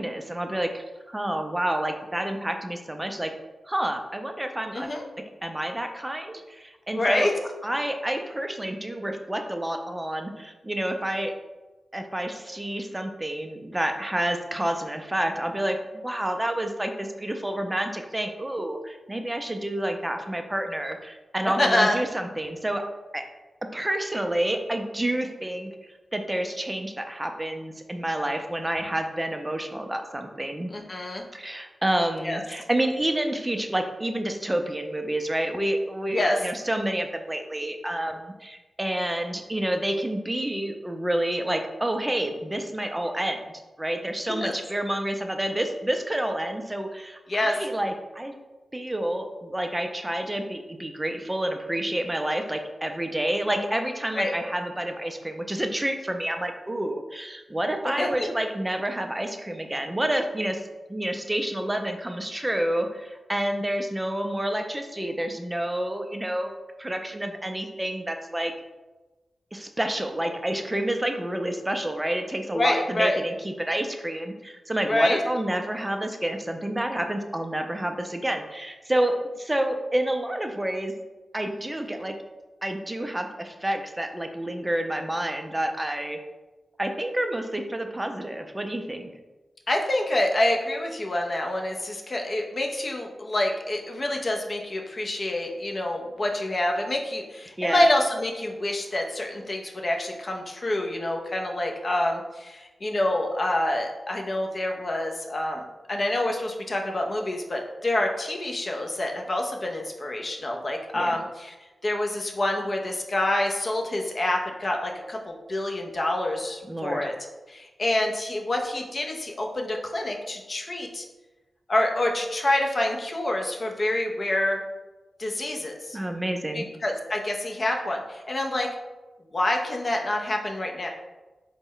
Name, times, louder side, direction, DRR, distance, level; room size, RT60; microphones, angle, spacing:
voice 1, 0.0-3.3 3.7-4.9 5.4-7.3 7.6-11.3 11.9-22.8 23.1-23.2 23.7-30.7 31.3-43.4 43.8-48.3 48.7-66.5 66.8-68.5 69.5-80.9 81.3-82.1 82.6-86.2 86.8-89.1 97.6-97.8 110.9-111.2 116.7-117.1 125.9-126.7, right 1 dB, 15° right, 5 dB, 0.4 m, -29 dB
voice 2, 4.7-5.0 6.9-7.3 21.6-22.0 30.7-31.2 32.2-32.4 36.1-36.4 44.3-44.5 47.3-47.6 54.1-54.3 58.0-58.3 72.5-73.2 74.9-75.2 89.7-105.6 105.9-111.5 111.8-117.1 117.5-121.0 121.7-124.6 125.2-126.0 126.5-128.7 129.3-130.9, left 1 dB, 40° left, 2 dB, 0.5 m, -27 dB
4.0 x 2.1 x 3.8 m, 1.1 s
wide cardioid pair, 100°, 0 cm